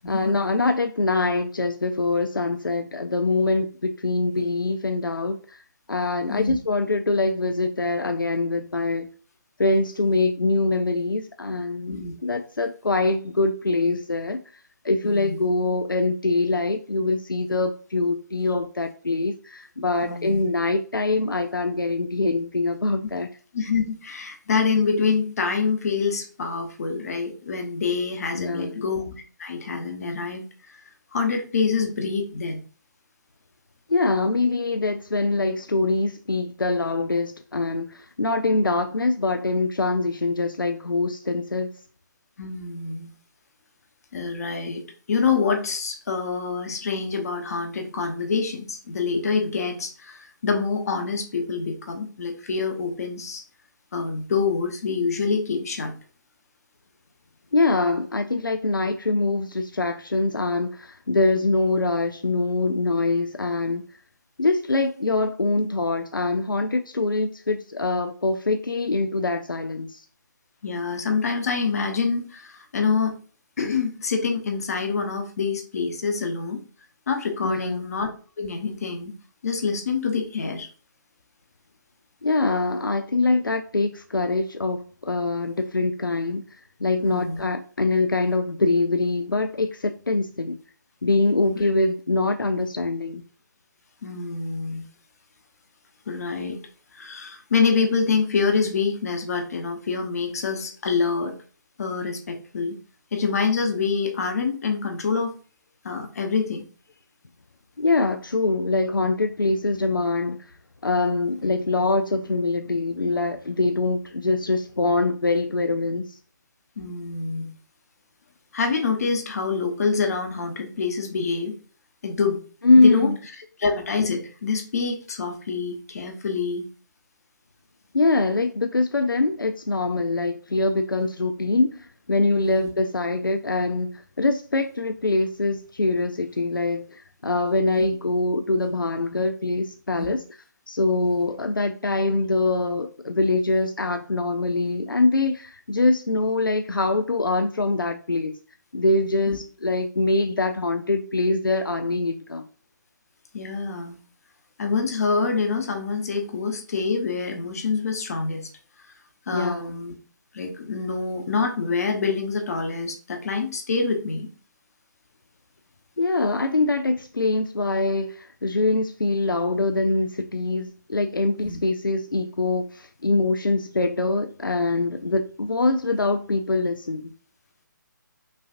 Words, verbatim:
Uh, not, not at night, just before sunset, uh, the moment between belief and doubt. And I just wanted to like visit there again with my friends to make new memories. And that's a quite good place there. If you like go in daylight, you will see the beauty of that place. But in night time, I can't guarantee anything about that. That in between time feels powerful, right? When day hasn't Yeah. let go and night hasn't arrived. Haunted places breathe then. Yeah, maybe that's when like stories speak the loudest and not in darkness but in transition, just like ghosts themselves. Uh, Right. You know what's uh, strange about haunted conversations? The later it gets, the more honest people become. Like fear opens uh, doors we usually keep shut. Yeah, I think like night removes distractions and there's no rush, no noise, and just like your own thoughts and haunted stories fits uh, perfectly into that silence. Yeah, sometimes I imagine, you know, sitting inside one of these places alone, not Yeah. recording, not doing anything, just listening to the air. Yeah, I think like that takes courage of uh, different kind, like not ki- and a kind of bravery, but acceptance thing, being okay with not understanding. Right. Many people think fear is weakness, but you know, fear makes us alert, uh, respectful. It reminds us we aren't in control of uh, everything. Yeah, true. Like haunted places demand um like lots of humility. Like they don't just respond well to arrogance. Have you noticed how locals around haunted places behave? Like do, they don't Mm. dramatize it. They speak softly, carefully. Yeah, like because for them it's normal. Like fear becomes routine when you live beside it, and respect replaces curiosity. Like uh, when I go to the Bhankar place palace, so at that time the villagers act normally, and they just know like how to earn from that place. They just like make that haunted place their earning income. Yeah. I once heard, you know, someone say go stay where emotions were strongest. Yeah. Um, like no, not where buildings are tallest. That line stayed with me. Yeah, I think that explains why ruins feel louder than cities. Like empty spaces echo emotions better, and the walls without people listen.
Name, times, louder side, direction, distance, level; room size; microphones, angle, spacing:
voice 1, 0.1-5.6 5.9-9.1 9.6-14.4 14.8-23.3 28.3-28.8 33.9-41.7 57.5-63.9 64.4-70.0 77.4-77.8 82.2-84.8 85.0-86.4 86.8-90.6 91.0-93.2 107.8-110.4 110.8-116.2 122.6-123.2 127.9-140.2 140.7-148.3 148.7-152.5 159.3-159.7 166.0-177.1, left 2 dB, 90° left, 0.4 m, -23 dB
voice 2, 15.0-15.4 20.0-20.4 23.5-29.1 29.4-30.8 31.1-32.6 42.4-43.1 44.1-44.8 45.1-53.4 53.9-55.9 70.6-73.1 73.6-76.6 77.1-78.1 78.4-79.1 79.4-80.7 87.0-87.4 91.5-91.7 94.0-94.9 96.1-96.6 96.9-101.3 101.8-102.8 103.1-105.3 105.8-106.6 116.8-117.5 118.5-121.6 122.0-122.4 122.8-123.1 123.6-126.7 132.4-132.7 137.8-137.9 140.0-140.1 149.3-149.4 153.3-154.0 154.6-158.5 159.3-159.9 160.3-164.3 171.4-171.6, left 5 dB, 50° left, 0.9 m, -26 dB
5.5 x 2.5 x 2.5 m
figure-of-eight pair, 140°, 11 cm